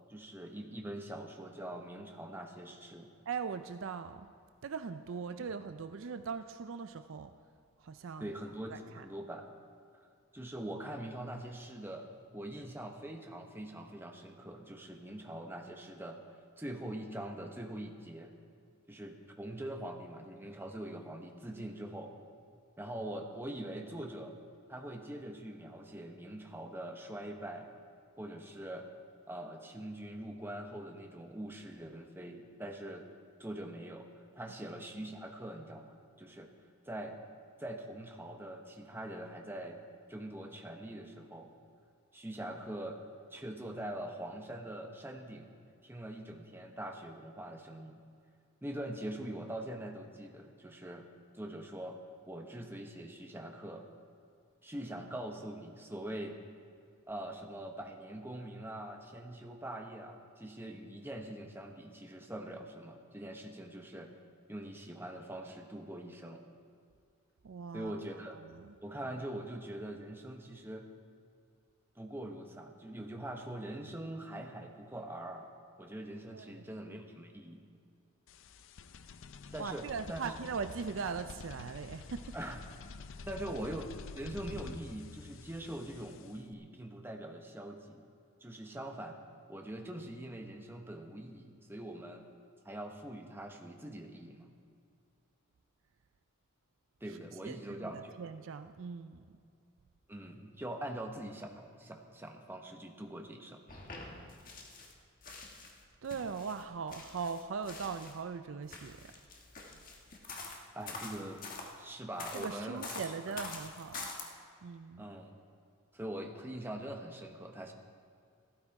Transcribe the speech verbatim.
就是一一本小说叫《明朝那些事》。哎，我知道，这个很多，这个有很多，不就是当时初中的时候好像对，很多很多版。就是我看《明朝那些事》的，我印象非常非常非常深刻，就是《明朝那些事》的最后一章的最后一节，就是崇祯皇帝嘛，就是明朝最后一个皇帝自尽之后，然后我我以为作者他会接着去描写明朝的衰败，或者是呃清军入关后的那种物是人非，但是作者没有，他写了徐霞客，你知道吗？就是在在同朝的其他人还在争夺权力的时候，徐霞客却坐在了黄山的山顶，听了一整天大雪融化的声音。那段结束语我到现在都记得，就是作者说，我之所以写徐霞客，是想告诉你，所谓呃什么百年功名啊、千秋霸业啊，这些与一件事情相比，其实算不了什么。这件事情就是用你喜欢的方式度过一生。哇！所以我觉得，我看完之后我就觉得人生其实不过如此啊。就有句话说，人生海海不过尔。我觉得人生其实真的没有什么意义。哇，这个话听得我鸡皮疙瘩都起来了耶！但是我又人生没有意义，就是接受这种无意义，并不代表着消极，就是相反，我觉得正是因为人生本无意义，所以我们才要赋予它属于自己的意义嘛，对不对？我一直都这样觉得。篇章，嗯嗯，就要按照自己想想想的方式去度过这一生。对哦，哇，好好好有道理，好有哲学。哎，这个是吧？这个书写的真的很好。嗯嗯，所以我印象真的很深刻。他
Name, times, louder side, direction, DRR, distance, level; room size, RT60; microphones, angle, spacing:
voice 1, 0.1-3.1 8.2-9.5 9.9-10.1 10.3-12.1 12.3-16.2 16.6-18.3 18.9-22.1 22.8-24.4 24.7-27.7 28.2-28.9 29.3-33.1 33.4-34.1 34.3-36.5 36.8-37.2 37.6-39.8 40.1-41.5 42.1-43.0 43.3-45.5 45.8-48.0 48.6-51.1 51.3-52.0 52.3-53.9 54.6-56.4 57.1-64.1 64.5-66.4 67.7-68.4 68.8-70.9 72.0-75.5 75.8-77.7 79.5-80.3 82.3-82.6 83.3-88.0 88.4-89.2 89.5-92.2 92.6-94.5 97.0-98.1 100.1-103.6 110.7-111.4 111.8-113.0 115.0-115.3 115.9-117.7, right 1 dB, 10° right, 3 dB, 1.0 m, -43 dB
voice 2, 3.3-4.3 4.6-7.3 7.8-8.3 8.7-9.1 67.4-68.0 68.4-68.7 76.3-76.6 79.6-82.4 97.4-99.3 106.0-109.1 112.3-114.1 114.6-115.1, right 5 dB, 60° right, 10 dB, 0.4 m, -40 dB
sound 1, 78.3-86.5, left 4 dB, 60° left, 0.5 m, -48 dB
sound 2, 103.7-104.9 105.2-108.2 108.6-111.7 112.2-114.2, left 3 dB, 40° left, 1.5 m, -46 dB
14.5 x 12.5 x 4.7 m, 2.4 s
head